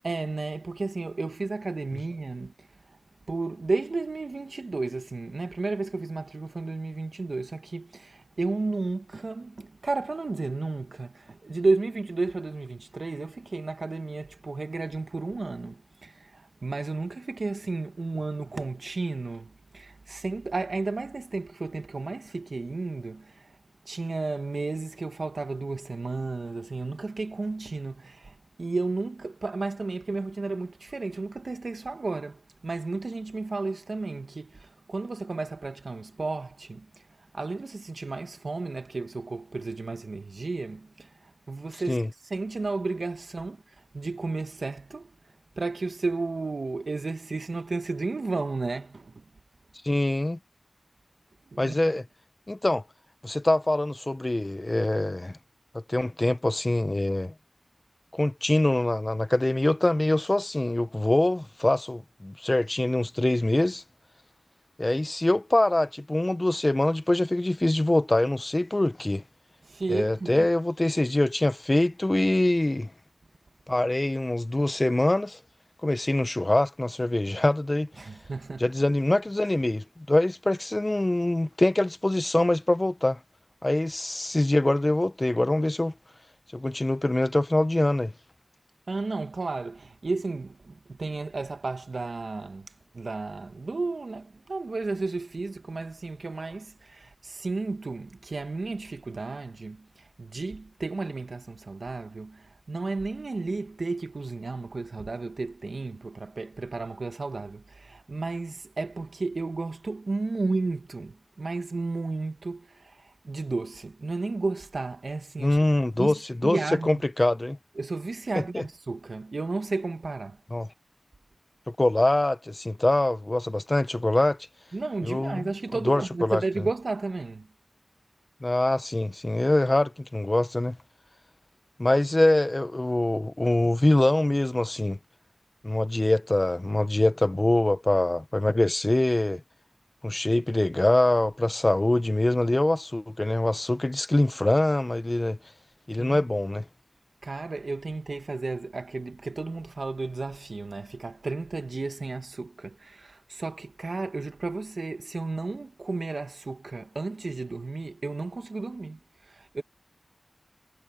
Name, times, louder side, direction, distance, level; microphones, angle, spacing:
voice 1, 0.0-2.5 3.3-23.6 23.8-36.8 37.3-41.1 41.5-42.0 42.3-43.6 43.9-45.1 45.6-49.2 51.5-51.8 69.6-70.5 78.0-78.6 88.9-92.7 92.9-115.6 116.0-116.1 116.4-117.0 117.8-120.4 124.7-127.5 146.0-146.2 147.2-159.0 159.3-159.6, right 3 dB, 85° right, 1.5 m, -33 dB
voice 2, 49.8-50.4 51.6-52.0 52.5-52.8 53.2-55.4 55.7-57.3 58.1-63.8 64.8-69.2 69.9-72.9 73.7-75.4 75.8-77.9 78.6-83.2 83.6-85.9 86.5-88.1 115.4-117.6 118.3-118.6 120.5-120.7 121.7-124.4 125.0-126.4 128.4-130.8 131.8-135.0 135.6-139.4 140.0-145.4 145.9-146.6, left 1 dB, 35° left, 1.1 m, -24 dB
wide cardioid pair, 45°, 0 cm